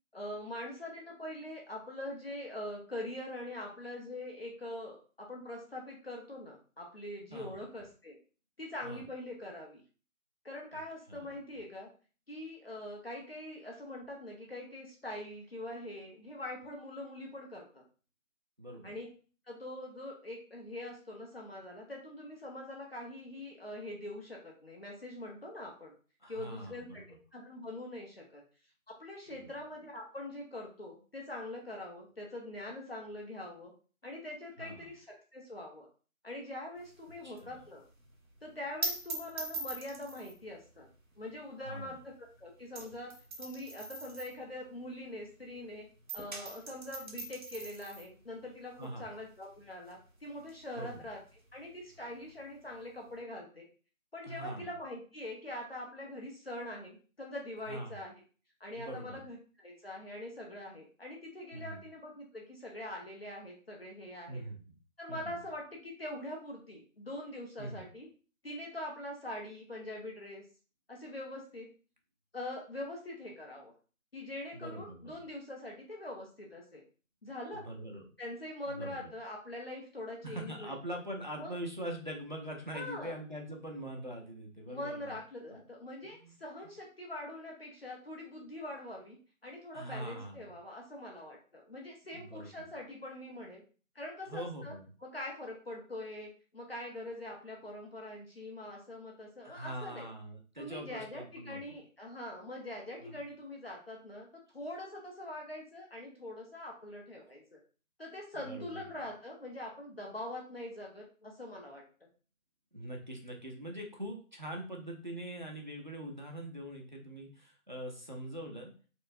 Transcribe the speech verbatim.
अ, माणसाने ना पहिले आपलं जे अ, करियर आणि आपलं जे एक अ, आपण प्रस्थापित करतो ना, आपली जी हां, ओळख असते, ती चांगली हां. पहिले करावी. कारण काय असतं अच्छा. माहिती का, की अ, काही-काही असं म्हणतात ना, की काही-काही स्टाईल किंवा हे, हे वायफळ मुलं-मुली पण करतात. बरोबर. आणि तर तो जो एक हे असतो ना समाजाला, त्यातून तुम्ही समाजाला काहीही अ, हे देऊ शकत नाही. मेसेज म्हणतो ना आपण किंवा हां, दुसऱ्यांसाठी बरोबर. उदाहरण बनवू नाही शकत. आपल्या बरोबर. क्षेत्रामध्ये आपण जे करतो, ते चांगलं करावं, त्याचं ज्ञान चांगलं घ्यावं आणि त्याच्यात हां. काहीतरी सक्सेस व्हावं. आणि ज्यावेळेस तुम्ही अच्छा. होतात ना, तर त्यावेळेस तुम्हाला ना मर्यादा माहिती असतात. म्हणजे हां. उदाहरणार्थ कसं, की समजा तुम्ही आता समजा एखाद्या मुलीने, स्त्रीने अ, समजा बी-टेक केलेलं आहे. नंतर तिला हां, खूप हां. चांगला जॉब मिळाला. ती मोठ्या शहरात बरोबर. राहते आणि ती स्टायलिश आणि चांगले कपडे घालते. पण जेव्हा हां, तिला माहिती आहे, की आता आपल्या घरी सण आहे, समजा हां. दिवाळीचा आहे आणि आता मला बरोबर. घरी जायचं आहे आणि सगळं आहे आणि तिथे हं, गेल्यावर हं. तिने बघितलं, की सगळे आलेले आहेत, सगळे हे हं, आहेत. हं. तर हं, मला हं. असं वाटतं, की तेवढ्यापुरती दोन हं, हं. दिवसासाठी तिने तो आपला साडी, पंजाबी ड्रेस असे व्यवस्थित अ, व्यवस्थित हे करावं, की जेणेकरून बरोबर, बरोबर. दोन दिवसासाठी ते व्यवस्थित असेल. झालं. बरोबर, त्यांचंही मन बरोबर. राहतं, आपल्याला लाईफ थोडा चेंज आपला मिळतो. पण मग आत्मविश्वास डगमगत नाही तिथे हां. आणि त्यांचं पण मन राहते तिथे. बरोबर मन ना? राखलं जातं. म्हणजे सहनशक्ती वाढवण्यापेक्षा थोडी बुद्धी वाढवावी आणि थोडा बॅलन्स हां. ठेवावा असं मला वाटतं. म्हणजे सेम बरोबर. पुरुषांसाठी पण मी म्हणेल. कारण कसं हो, हो, असतं, हो. मग काय फरक पडतोय? मग काय गरज आहे आपल्या परंपरांची? मग असं, मग तसं. मग असं नाही. हां. तुम्ही त्याच्यावर ज्या-ज्या प्रश्न उत्पन्न ठिकाणी होतो. हां, मग ज्या-ज्या हां. ठिकाणी तुम्ही जातात ना, तर थोडंसं तसं वागायचं आणि थोडंसं आपलं ठेवायचं. तर ते बरोबर. संतुलन राहतं. म्हणजे आपण दबावात नाही जगत असं मला वाटतं. नक्कीच, नक्कीच. म्हणजे खूप छान पद्धतीने आणि वेगवेगळे उदाहरण देऊन इथे तुम्ही अ, समजवलं,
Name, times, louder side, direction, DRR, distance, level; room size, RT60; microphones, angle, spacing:
voice 1, 0.1-8.2 8.6-9.8 10.4-11.9 12.3-17.8 18.8-19.1 19.5-25.9 26.3-28.4 28.9-33.7 34.0-35.1 35.3-35.9 36.2-37.8 38.4-40.9 41.2-45.9 46.1-51.2 51.5-53.7 54.1-58.1 58.6-59.4 59.6-64.4 65.0-68.1 68.4-70.4 70.9-71.7 72.3-73.7 74.1-76.8 77.2-77.7 78.2-80.7 81.4-81.5 82.7-83.1 84.7-89.2 89.4-93.6 93.9-94.7 95.0-100.1 100.6-104.3 104.5-107.6 108.0-111.8, left 1 dB, 45° left, -1 dB, 0.7 m, -43 dB
voice 2, 18.6-18.9 26.2-27.0 29.3-29.5 34.6-34.9 37.2-37.6 41.6-41.9 48.8-49.1 50.8-51.1 54.2-54.7 57.7-58.0 58.7-59.2 61.5-61.8 64.3-64.6 65.1-65.3 67.6-67.8 74.5-75.1 77.5-78.1 78.7-79.1 80.2-85.2 86.2-86.3 89.7-90.5 92.1-92.6 94.3-94.9 99.4-101.6 103.1-103.2 108.5-108.8 112.7-118.7, right 1 dB, 35° right, 0 dB, 0.6 m, -43 dB
sound 1, 36.8-45.7 45.9-53.2, right 3 dB, 75° right, 1.6 m, -43 dB
4.3 x 2.2 x 2.6 m, 0.37 s
figure-of-eight pair, 175°, 41 cm